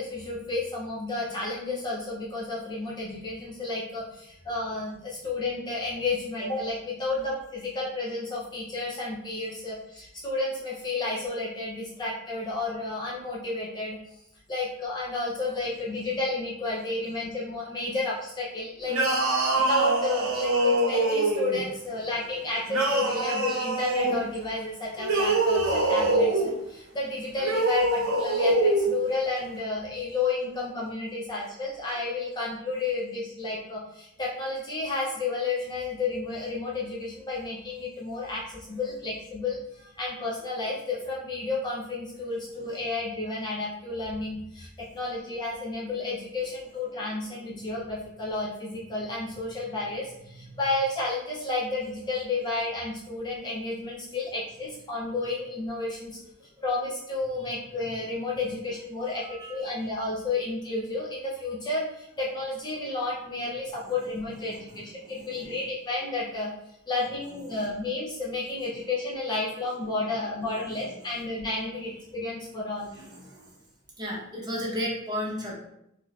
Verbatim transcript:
we should face some of the challenges also because of remote education. So like uh, uh, student engagement, like without the physical presence of teachers and peers, uh, students may feel isolated, distracted, or uh, unmotivated. Like uh, and also like digital inequality remains a mo- major obstacle. Like without uh, like many students uh, lacking access to reliable internet or devices such as laptops and tablets. The digital divide particularly affects rural and uh, low income communities as well. I will conclude it this like uh, technology has revolutionized the remo- remote education by making it more accessible, flexible, and personalized. From video conference tools to A I driven adaptive learning, technology has enabled education to transcend geographical or physical and social barriers. While challenges like the digital divide and student engagement still exist, ongoing innovations promise to make uh, remote education more effective and also inclusive. In the future, technology will not merely support remote education, it will redefine that uh, learning uh, means making education a lifelong border, borderless and dynamic experience for all. Yeah, it was a great point from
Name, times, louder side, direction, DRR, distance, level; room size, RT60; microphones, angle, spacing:
voice 1, 0.0-14.0 14.5-56.2 56.6-59.2 59.5-66.5 66.9-72.9, left 3 dB, 20° left, -5 dB, 0.5 m, -31 dB
sound 1, 18.9-21.6 22.7-24.2 25.0-26.5 27.4-28.9, right 2 dB, 75° right, 0.6 m, -24 dB
voice 2, 49.2-49.6 49.9-50.0 50.3-50.6 55.2-55.4 56.2-56.3 57.4-57.9 59.1-59.9 63.8-63.9 64.5-65.6 67.2-67.7 69.8-71.2 71.9-72.2 72.8-73.5 74.0-75.6, equal, 20° right, -3 dB, 0.8 m, -38 dB
3.7 x 2.7 x 2.3 m, 0.78 s
head